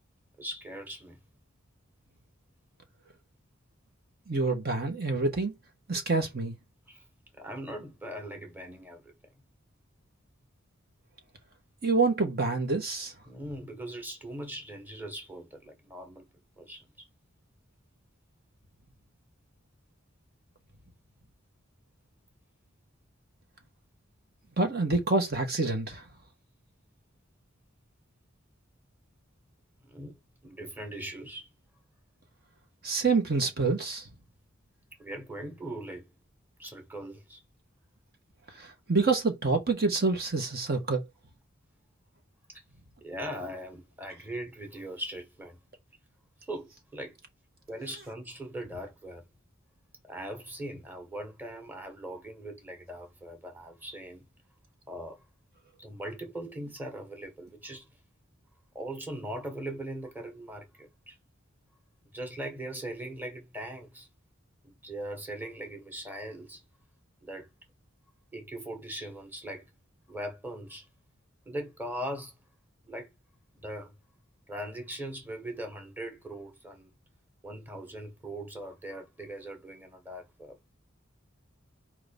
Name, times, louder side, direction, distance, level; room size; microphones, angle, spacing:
voice 1, 0.4-1.2 6.9-7.0 7.4-9.1 13.2-16.2 16.6-17.1 29.8-31.5 35.0-36.1 36.6-37.4 42.5-42.6 43.0-45.6 46.4-47.1 47.7-49.2 50.0-54.3 54.9-55.2 55.8-57.9 58.7-61.2 62.1-64.1 64.6-66.6 67.2-67.5 68.3-69.7 70.1-70.9 71.4-72.4 72.8-73.1 73.5-73.9 74.5-76.9 77.4-80.6, right 1 dB, 10° right, 1.6 m, -40 dB
voice 2, 4.3-5.5 5.9-6.6 11.8-13.1 24.6-26.0 32.8-34.0 38.5-41.0, right 3 dB, 50° right, 1.6 m, -27 dB
4.9 x 3.9 x 5.4 m
head